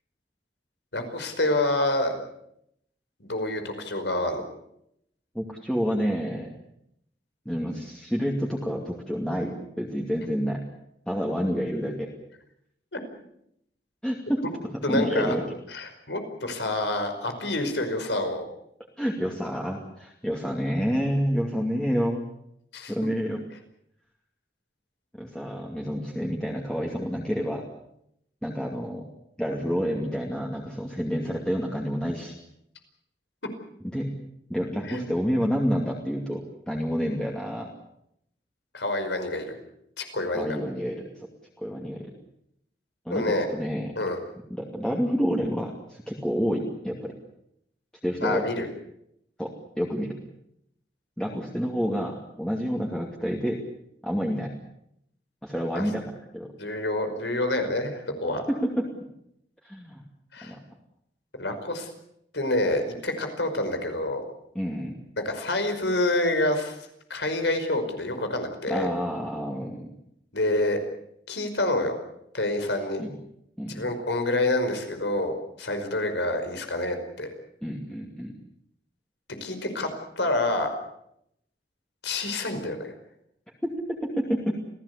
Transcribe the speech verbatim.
ラコステはどういう特徴があるの？特徴はね、でもシルエットとかは特徴ないよ。別に全然ない。ただワニがいるだけ。もっただワニとなんか、がいるだけ。もっとさ、アピールしてよ、良さを。よさ、よさねえ、よさねえよ。よさねえよ。よさ、メゾンジスネみたいな可愛さもなければ、なんかあの、ラルフ・ローレンみたいな、なんかその洗練されたような感じもないし。で、ララコステおめえは何なんだって言うと、何もねえんだよな。可愛いワニがいる。ちっこいワ可愛いニが。ワニがいる。そう、ちっこいワニがいる。だからちょっでもね、とね、うん。ラ、ラルフ・ローレンは結構多い。やっぱり。着てる人があ、多い。見る。そう、よく見る。ラコステの方が同じような価格帯であんまいない。まあ、それはワまあ、ニだからだけど。重要、重要だよね、そこは。まあ、ラコスってね、一回買ったことあるんだけど、うん。なんかサイズが海外表記でよくわかんなくて、ああ、うん。で、聞いたのよ、店員さんに。うん。うん。自分こんぐらいなんですけど、サイズどれがいいですかねって。うん。うん。で、聞いて買ったら、小さいんだよね。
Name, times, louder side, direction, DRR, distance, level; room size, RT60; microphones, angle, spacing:
voice 1, 0.9-2.1 3.2-4.4 14.8-15.3 15.7-18.5 22.7-22.9 34.9-35.0 38.7-39.6 40.0-40.5 43.1-43.5 44.0-44.2 48.2-48.7 55.7-55.8 56.6-58.5 60.3-60.5 61.4-61.9 62.3-64.2 65.3-66.8 67.1-68.9 70.3-70.8 71.3-72.0 72.3-73.0 73.7-77.3 79.4-79.9 80.2-80.7 82.0-82.9, left 1 dB, 85° left, 7 dB, 5.3 m, -27 dB
voice 2, 5.3-6.6 7.4-10.6 11.1-12.1 14.0-15.4 19.0-22.2 22.9-23.4 25.1-27.7 28.4-29.1 29.4-32.4 33.8-34.2 34.5-37.7 40.3-41.3 41.6-42.1 43.0-43.2 43.5-43.9 44.5-47.1 48.0-48.4 49.4-50.1 51.2-53.6 54.0-54.5 55.4-56.5 58.5-58.9 59.6-60.0 60.4-60.6 64.5-65.0 68.7-69.9 73.0-73.1 73.6-73.8 77.6-78.3 83.6-84.6, equal, 5° left, -2 dB, 2.5 m, -29 dB
27.5 x 17.5 x 8.3 m, 0.77 s
head